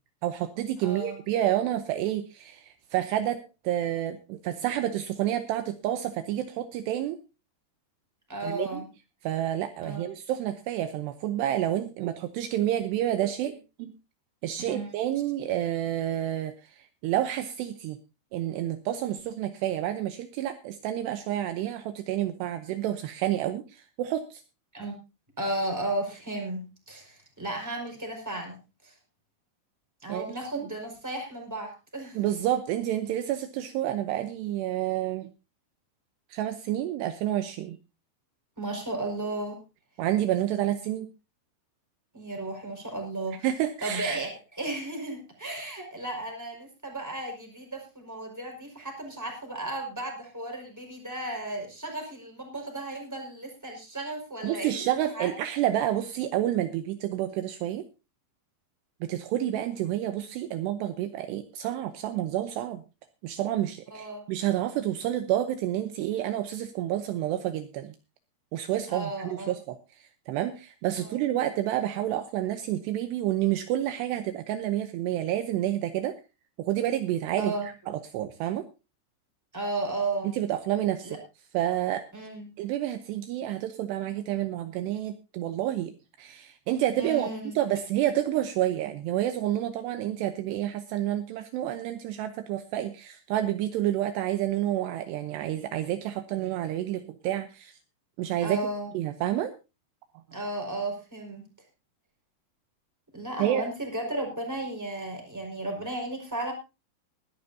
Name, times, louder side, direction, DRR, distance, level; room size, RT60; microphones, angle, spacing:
voice 1, 0.2-7.2 8.4-8.8 9.2-13.9 14.4-18.0 18.3-24.4 30.1-30.3 30.6-30.7 32.1-35.3 36.3-37.8 40.0-41.1 43.4-44.3 54.4-57.9 59.0-62.8 63.2-68.0 68.5-76.2 76.6-77.5 77.9-78.6 80.2-81.2 81.5-82.0 82.6-85.9 86.2-87.3 87.6-97.8 98.2-98.6 98.9-99.5 103.4-103.6, right 12 dB, 80° right, 9 dB, 2.8 m, -29 dB
voice 2, 0.8-1.2 8.3-8.8 9.8-10.1 14.6-14.9 24.7-24.9 25.4-28.6 28.8-28.9 30.0-32.2 38.6-39.6 42.1-43.5 43.8-54.9 55.1-55.3 63.9-64.2 68.9-69.5 71.0-71.2 77.4-77.7 79.5-80.4 81.0-81.2 82.1-82.5 87.0-87.5 98.4-98.9 100.3-101.4 103.1-106.5, right 2 dB, 5° right, 2 dB, 4.4 m, -34 dB
20.5 x 11.5 x 2.7 m, 0.29 s
omnidirectional pair, 5.3 m